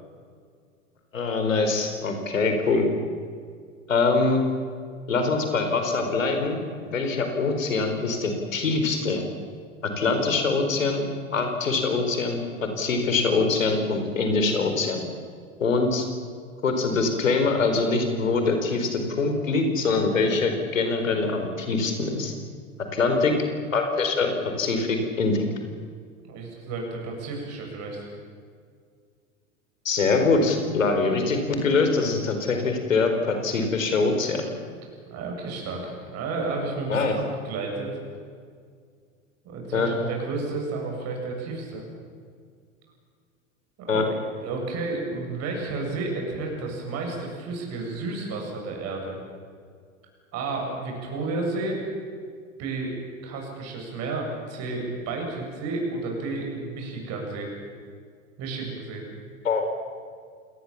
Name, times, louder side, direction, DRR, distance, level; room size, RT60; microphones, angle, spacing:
voice 1, 1.1-2.9 3.9-4.4 5.1-6.6 6.9-9.2 9.8-11.0 11.3-15.0 15.6-16.1 16.6-22.3 22.9-23.4 23.7-24.3 24.6-25.4 29.8-34.5 36.9-37.2 39.7-39.9 43.9-44.0 59.4-59.6, left 3 dB, 75° left, 6 dB, 4.6 m, -23 dB
voice 2, 26.2-28.1 35.1-37.2 37.4-37.9 39.4-41.8 43.9-44.0 44.4-49.2 50.3-51.8 52.6-53.0 53.2-57.5 58.4-59.0, right 3 dB, 40° right, 0 dB, 7.8 m, -31 dB
28.0 x 19.0 x 7.3 m, 2.1 s
figure-of-eight pair, 90°, 40 cm